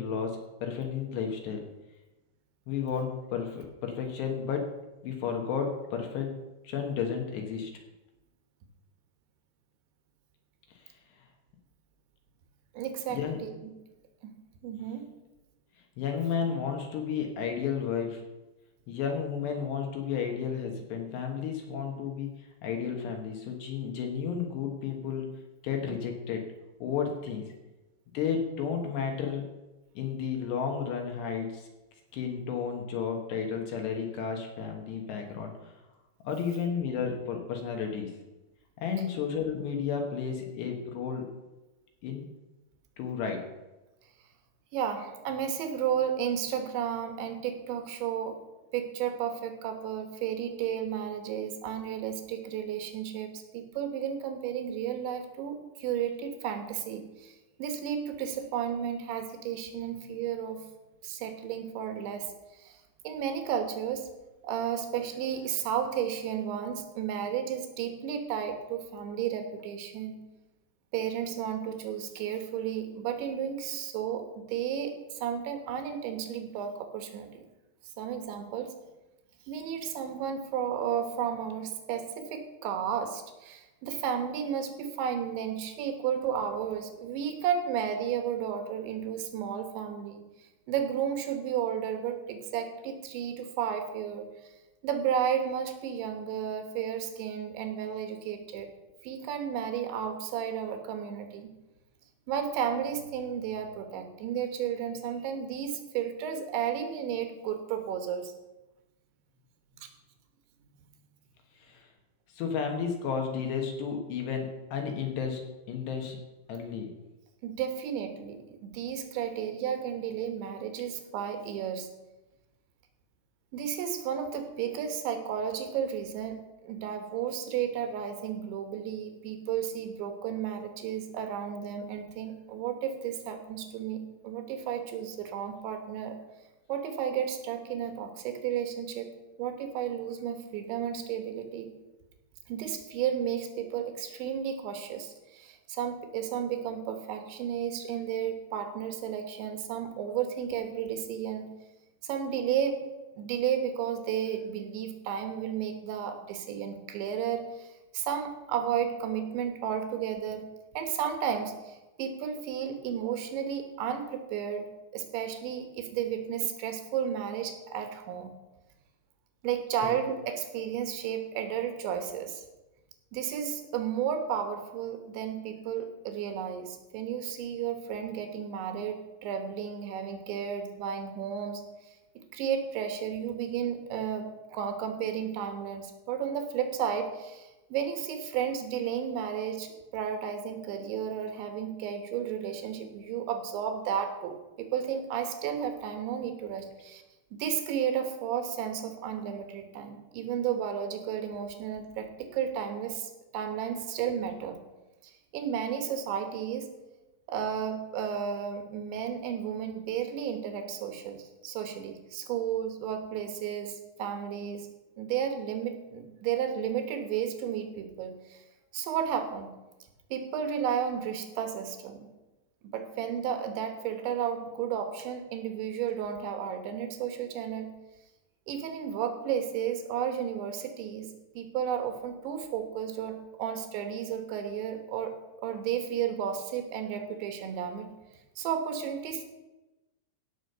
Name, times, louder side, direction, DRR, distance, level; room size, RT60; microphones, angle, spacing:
voice 1, 0.0-1.7 2.7-4.7 5.0-7.7 13.1-13.4 16.0-18.2 18.9-25.4 25.6-26.5 26.8-27.5 28.1-29.4 30.0-31.7 32.1-35.5 36.2-38.1 38.8-41.3 42.0-42.3 43.0-43.4 111.6-111.9 112.3-116.2 116.5-116.9 169.8-169.9, left 7 dB, 70° left, 3 dB, 3.4 m, -32 dB
voice 2, 12.8-13.7 14.2-14.3 14.6-15.1 44.7-48.4 48.7-60.6 61.0-62.3 62.5-62.8 63.1-64.1 64.4-70.2 70.9-77.4 78.0-78.7 79.5-90.2 90.7-94.3 94.8-98.7 99.0-101.5 102.3-108.3 109.8-109.9 117.4-121.9 123.5-126.4 126.6-136.2 136.7-139.1 139.4-141.7 142.5-151.5 152.0-152.9 153.2-160.5 160.8-164.7 164.9-168.3 169.4-172.4 173.1-181.6 182.3-197.0 197.3-204.6 205.0-206.7 207.3-214.7 215.0-218.4 218.7-219.5 220.1-222.1 222.6-227.7 228.5-237.9 238.4-239.2, right 8 dB, 80° right, 7 dB, 3.6 m, -33 dB
16.5 x 6.1 x 6.7 m, 1.0 s
omnidirectional pair, 5.2 m